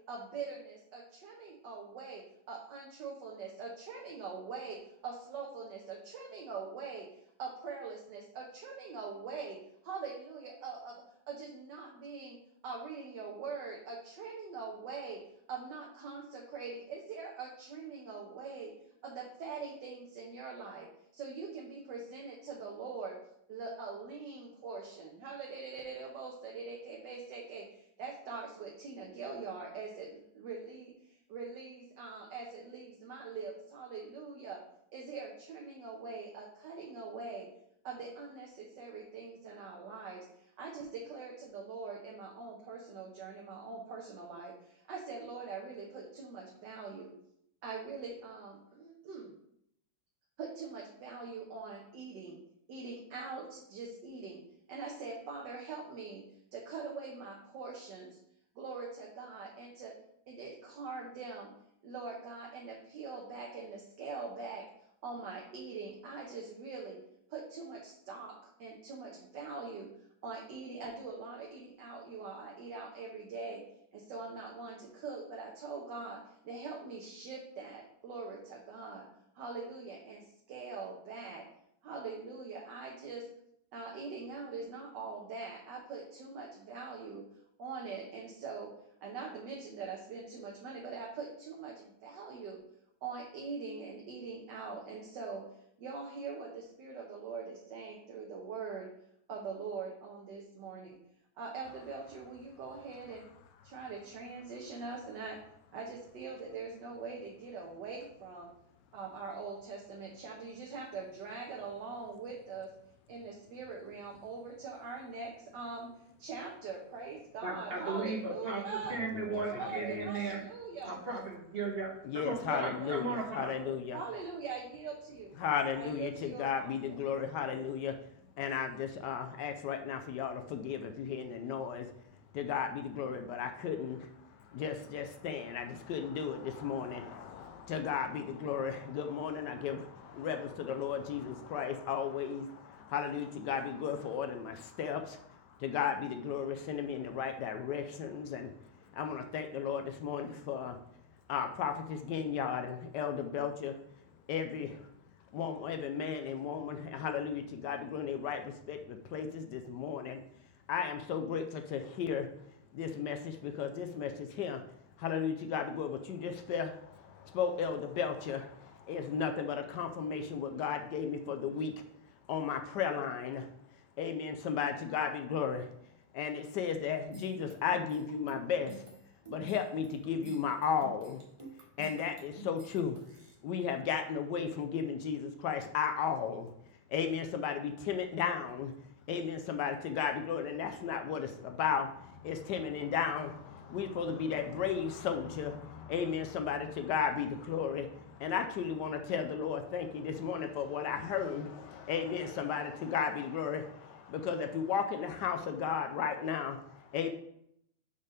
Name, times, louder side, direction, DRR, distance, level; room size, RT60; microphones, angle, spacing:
voice 1, 0.1-2.2 2.5-7.1 7.4-9.6 9.8-12.4 12.6-15.2 15.5-18.7 19.0-20.9 21.1-23.2 23.5-30.9 31.3-34.6 34.9-37.5 37.8-40.3 40.6-47.1 47.6-49.3 50.4-52.4 52.7-54.4 54.7-56.2 56.5-58.2 58.5-59.9 60.3-61.5 61.8-64.6 65.0-67.0 67.3-69.9 70.2-73.6 73.9-79.0 79.3-81.4 81.8-83.3 83.7-87.2 87.6-88.7 89.0-92.6 93.0-95.4 95.8-98.9 99.3-101.0 101.4-103.2 103.6-105.4 105.7-108.5 108.9-112.7 113.1-115.9 116.2-119.0 119.4-120.9 122.4-123.5 123.9-125.3 125.7-127.0, right 4 dB, 90° right, -2 dB, 1.6 m, -43 dB
voice 2, 117.4-120.4 120.8-123.7, right 3 dB, 40° right, 0 dB, 1.0 m, -37 dB
voice 3, 119.6-120.1 122.0-124.0 125.4-127.9 128.4-131.9 132.3-134.1 134.5-145.2 145.6-148.5 148.9-150.8 151.3-153.8 154.3-154.9 155.3-160.2 160.7-162.3 162.7-164.6 165.0-171.7 172.3-173.5 174.0-175.7 176.1-178.7 179.3-181.2 181.8-183.0 183.4-186.5 186.9-188.7 189.1-207.1, left 7 dB, 85° left, 6 dB, 1.2 m, -35 dB
sound 1, 177.1-183.3, right 2 dB, 25° right, 0.9 m, -49 dB
5.3 x 4.1 x 5.0 m, 0.72 s
omnidirectional pair, 1.8 m